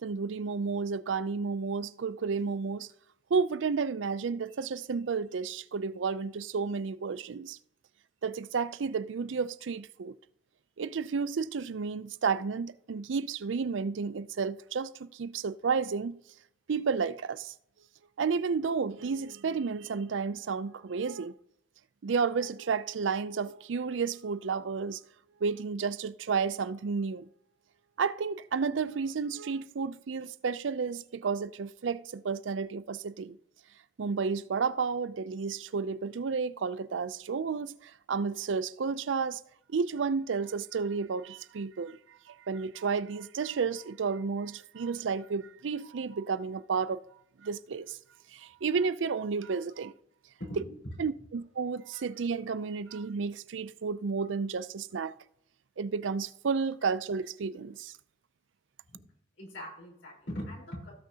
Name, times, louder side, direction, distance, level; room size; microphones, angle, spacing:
voice 1, 0.0-2.9 3.3-7.6 8.2-10.1 10.8-16.1 16.7-17.5 18.2-21.3 22.0-25.0 25.4-27.3 28.0-33.4 34.0-39.4 39.7-42.0 42.3-47.0 47.4-48.0 48.3-49.9 51.0-55.2 55.8-57.9, right 5 dB, 85° right, 0.5 m, -32 dB
voice 2, 59.4-60.9, equal, 80° left, 4.2 m, -41 dB
17.0 x 6.1 x 2.9 m
head